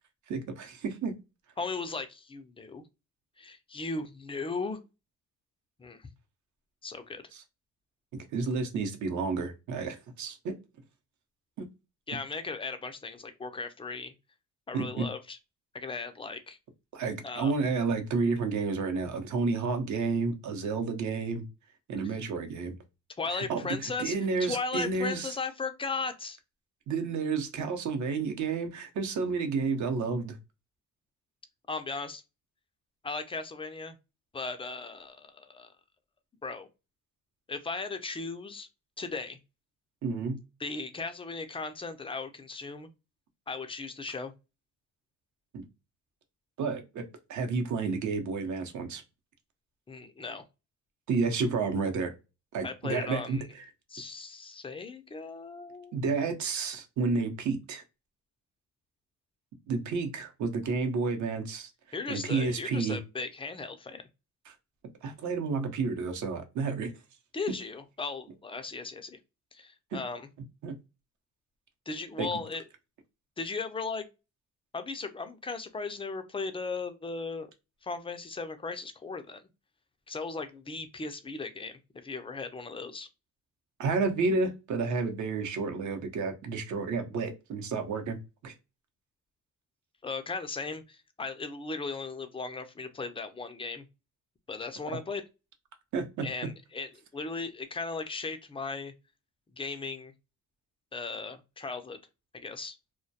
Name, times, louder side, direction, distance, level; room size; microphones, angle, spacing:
voice 1, 0.3-1.1 7.3-7.4 8.3-10.5 11.6-11.7 14.7-15.0 16.9-21.4 21.9-22.7 23.3-25.3 26.9-30.4 40.0-40.4 45.5-45.7 46.6-47.0 47.3-49.0 51.1-52.1 52.5-53.4 55.9-57.8 59.7-61.7 62.1-63.0 64.5-64.6 65.0-66.9 69.9-70.0 70.6-70.8 72.2-72.3 83.8-88.2 88.4-88.5 95.9-96.3, right 4 dB, 60° right, 0.7 m, -30 dB
voice 2, 1.6-2.8 3.4-4.8 5.8-6.1 6.8-7.2 12.1-14.1 14.7-15.4 15.7-16.6 17.2-17.5 22.0-22.2 23.2-24.1 24.4-26.4 31.7-32.2 33.0-34.0 34.3-35.7 36.4-36.7 37.5-38.7 39.0-39.4 40.6-42.9 43.5-44.3 49.9-50.4 52.6-53.5 53.9-56.0 61.9-64.0 67.3-69.2 69.5-70.3 71.9-72.6 73.4-74.1 74.7-77.5 77.8-79.4 80.1-83.1 90.0-93.9 94.5-95.2 96.2-98.9 99.6-100.1 100.9-102.0 102.3-102.8, left 4 dB, 15° left, 0.3 m, -37 dB
2.2 x 2.1 x 2.7 m
cardioid pair, 100°, 33 cm